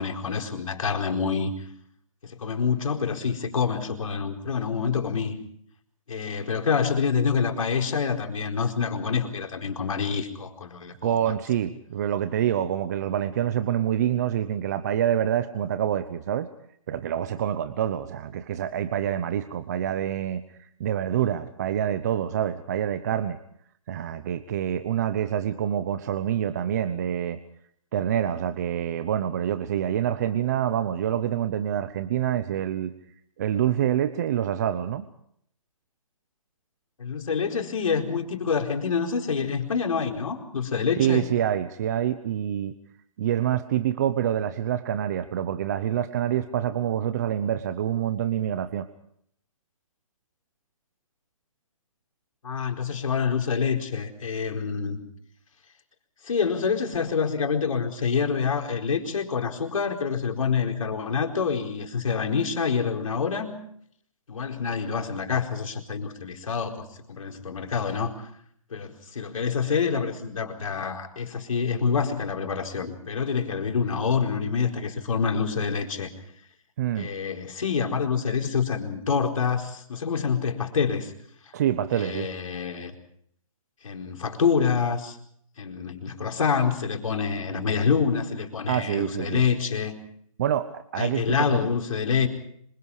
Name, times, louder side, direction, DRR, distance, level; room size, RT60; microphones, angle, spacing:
voice 1, 0.0-1.5 2.2-5.4 6.1-11.2 37.0-41.2 52.4-55.0 56.2-63.6 64.3-68.3 68.7-76.1 76.9-81.1 81.9-82.9 83.8-85.2 85.6-90.0 91.0-92.3, left 6 dB, 70° left, 3 dB, 4.5 m, -27 dB
voice 2, 11.0-16.5 16.9-23.4 23.9-27.4 27.9-32.9 33.4-35.1 41.0-42.7 43.2-48.9 76.8-77.1 81.5-82.3 88.7-89.4 90.4-91.6, right 10 dB, 30° right, 11 dB, 0.8 m, -26 dB
26.0 x 24.5 x 4.8 m, 0.66 s
hypercardioid pair, 165°, 18 cm